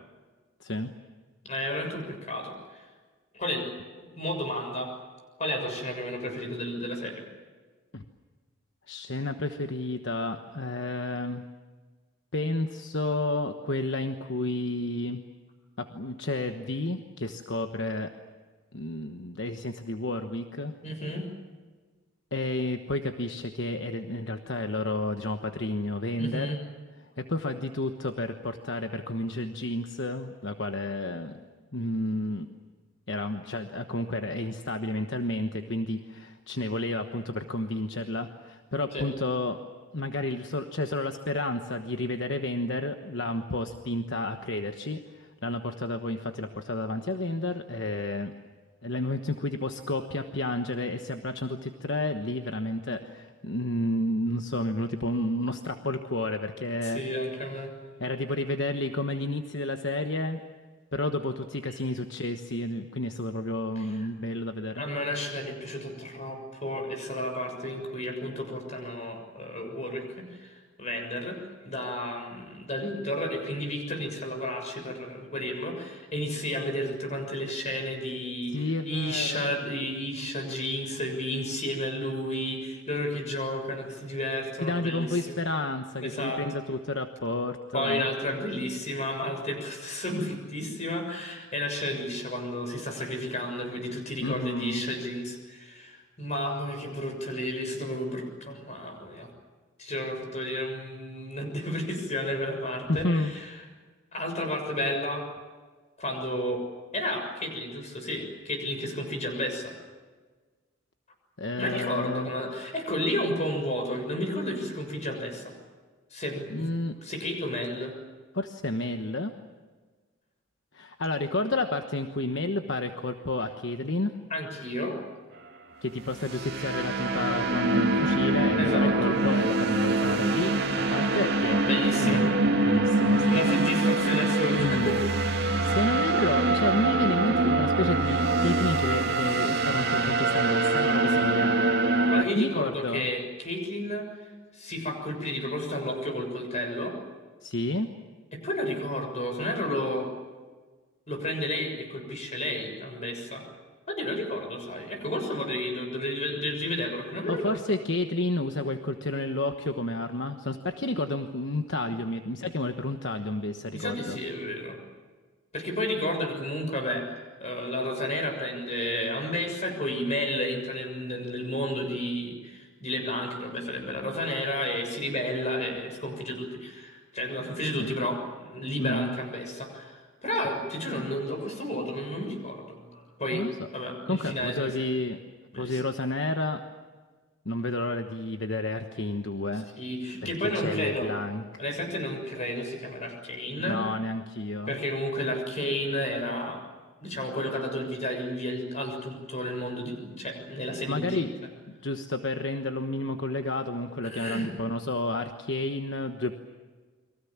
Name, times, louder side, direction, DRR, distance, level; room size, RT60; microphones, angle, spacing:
voice 1, 0.6-0.9 7.9-8.0 8.9-11.4 12.3-15.2 15.8-18.1 18.7-20.7 22.3-26.6 27.0-31.3 31.7-32.5 33.1-39.6 39.9-48.3 48.8-57.0 58.0-60.4 60.9-64.8 78.5-79.5 84.6-88.1 94.2-94.8 102.9-103.3 111.4-112.3 116.5-116.9 118.3-119.3 120.7-124.1 125.8-131.6 131.9-132.2 132.6-133.4 134.6-135.0 135.6-141.5 142.3-143.1 147.4-147.9 157.3-164.2 177.8-177.9 178.8-179.2 183.3-183.5 184.1-185.2 185.5-186.6 187.4-189.6 190.5-191.6 193.6-194.8 200.8-201.3 201.7-206.4, left 2 dB, 60° left, 6 dB, 1.2 m, -31 dB
voice 2, 1.5-2.8 3.3-3.7 4.0-4.9 5.4-7.2 20.8-21.3 26.2-26.6 38.9-39.2 56.8-57.7 61.7-61.8 63.7-64.1 64.8-71.4 71.6-85.4 86.0-86.4 87.7-99.3 99.8-103.5 104.1-105.3 106.0-106.6 106.9-109.7 111.6-115.5 116.1-116.7 117.0-117.9 124.3-125.0 128.6-129.2 131.6-132.2 133.3-135.0 142.1-144.1 144.5-147.0 148.3-150.1 151.1-153.5 153.9-157.5 163.7-164.8 165.5-183.5 183.7-184.9 185.5-185.8 189.8-191.1 191.6-193.8 194.7-196.6 197.0-201.3 204.0-204.5, left 1 dB, 35° left, 4 dB, 6.8 m, -32 dB
dark athmosphere fbone, 126.0-142.2, right 2 dB, 50° right, 2.2 m, -24 dB
30.0 x 23.5 x 7.3 m, 1.4 s
head